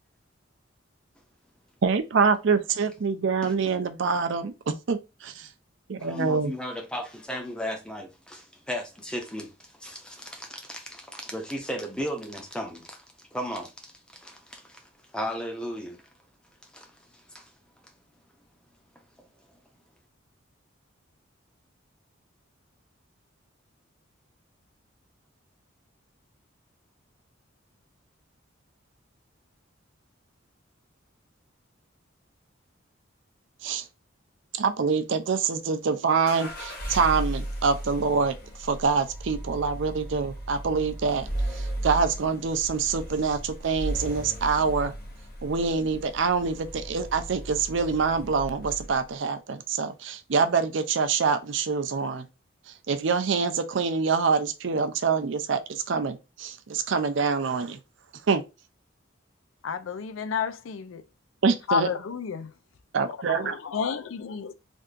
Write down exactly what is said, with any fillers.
Hey, Prophet Tiffany down there in the bottom. Yeah. I don't know if you heard Apostle Tammy last night, Pastor Tiffany, but she said the building is coming. Come on. Hallelujah. I believe that this is the divine timing of the Lord for God's people. I really do. I believe that God's going to do some supernatural things in this hour. We ain't even, I don't even think, I think it's really mind blowing what's about to happen. So y'all better get your shouting shoes on. If your hands are clean and your heart is pure, I'm telling you, it's, it's coming. It's coming down on you. I believe and I receive it. Hallelujah. Okay. Thank you, Jesus.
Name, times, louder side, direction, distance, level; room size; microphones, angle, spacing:
voice 1, 1.8-5.5 5.9-6.5 33.6-33.8 34.6-38.3 38.6-41.3 41.8-44.9 45.4-52.2 52.9-57.8 58.3-58.4 61.4-61.9 62.9-63.5, right 5 dB, 65° right, 0.5 m, -25 dB
voice 2, 6.0-13.0 13.3-14.8 15.1-16.0 16.7-17.5, equal, 5° left, 0.6 m, -35 dB
sound 1, 36.3-49.1, right 1 dB, 50° left, 1.4 m, -36 dB
voice 3, 59.6-61.0 61.7-62.5 63.0-64.5, left 6 dB, 80° left, 0.4 m, -31 dB
3.5 x 2.7 x 2.5 m
head